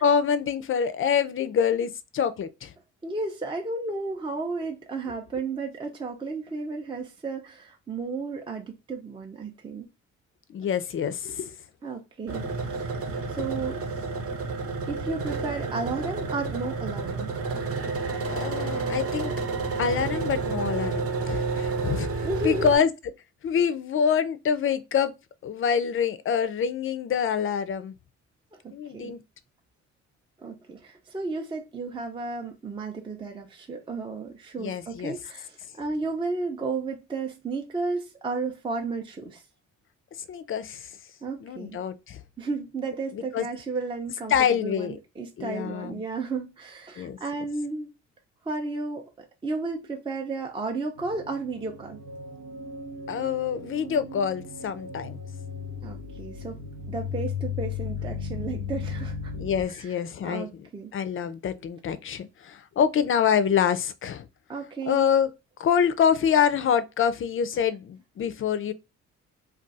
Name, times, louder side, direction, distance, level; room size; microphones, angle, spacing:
voice 1, 0.0-2.7 10.5-11.5 18.3-19.3 19.8-22.9 23.4-25.1 25.4-27.9 28.7-29.2 34.6-35.1 40.3-40.9 41.4-42.2 43.1-43.5 44.3-45.0 45.4-46.0 47.0-47.2 53.1-55.2 59.3-60.7 60.9-64.3 64.9-65.3 65.6-68.7, left 7 dB, 45° left, 0.4 m, -26 dB
voice 2, 3.0-9.9 11.8-13.8 14.9-17.3 22.2-22.8 28.5-29.1 30.4-39.4 41.2-41.8 42.4-47.9 48.5-49.1 49.4-52.0 55.8-56.6 56.9-59.3 59.7-59.9 60.2-60.9 64.5-65.1, right 3 dB, 15° right, 0.5 m, -33 dB
sound 1, 12.3-22.8, right 4 dB, 50° right, 0.8 m, -30 dB
sound 2, 51.0-59.6, left 5 dB, 85° right, 0.7 m, -36 dB
2.3 x 2.3 x 3.9 m
cardioid pair, 90°, 30 cm